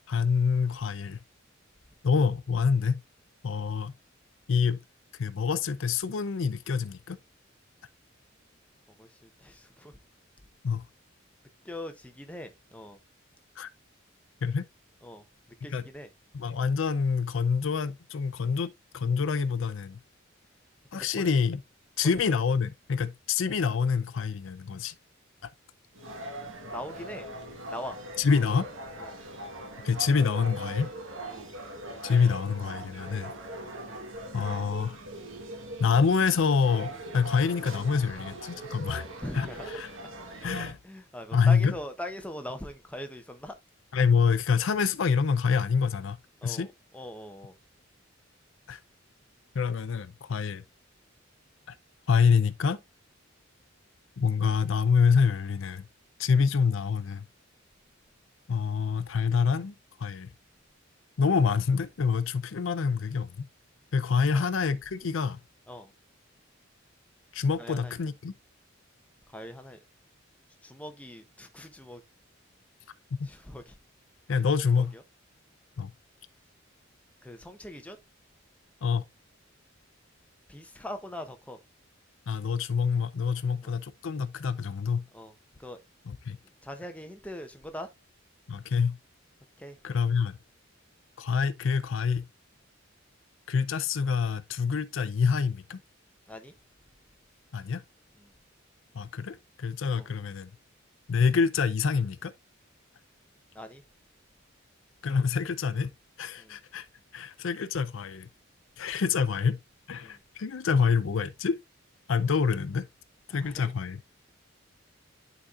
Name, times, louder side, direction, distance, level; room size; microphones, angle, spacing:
voice 1, 0.1-1.2 2.0-3.0 3.4-3.9 4.5-4.8 5.2-7.2 10.6-10.8 13.6-13.7 14.4-14.7 15.7-15.8 16.3-20.0 20.9-21.6 22.0-24.9 25.4-25.5 28.2-28.7 29.8-30.9 32.0-33.3 34.3-35.0 35.8-39.1 39.3-39.5 39.7-39.9 40.4-40.8 41.3-41.7 43.9-46.2 46.4-46.7 48.7-48.8 49.5-50.6 51.7-51.8 52.1-52.8 54.2-55.9 56.2-57.3 58.5-59.7 60.0-60.3 61.2-63.5 63.9-65.4 67.3-68.3 73.2-73.3 74.3-74.9 75.8-75.9 78.8-79.0 82.3-85.0 86.1-86.4 88.5-89.0 89.8-90.4 91.2-92.2 93.5-95.8 97.5-97.8 98.9-100.5 101.1-102.3 105.0-105.9 106.2-106.9 107.1-108.3 108.8-109.6 109.9-111.6 112.1-112.9 113.3-114.0, left 5 dB, 70° left, 0.5 m, -26 dB
voice 2, 9.0-9.9 11.6-13.0 15.0-15.2 15.6-16.1 20.9-21.3 22.0-22.3 26.7-27.3 27.7-28.0 29.0-29.2 31.3-31.5 39.2-40.4 40.8-43.6 46.4-46.7 46.9-47.5 64.3-64.5 65.7-65.9 67.6-67.9 69.3-69.8 70.6-72.0 73.2-73.7 74.7-75.0 77.2-78.0 80.5-81.6 83.6-83.7 85.1-85.3 85.6-85.8 86.6-87.9 89.6-89.8 96.3-96.5 98.2-98.3 99.9-100.1 103.5-103.8 106.4-106.6 110.0-110.2 113.4-113.7, left 1 dB, 5° left, 0.7 m, -42 dB
sound 1, 25.9-40.7, right 1 dB, 70° right, 1.3 m, -41 dB
11.5 x 4.1 x 2.4 m
head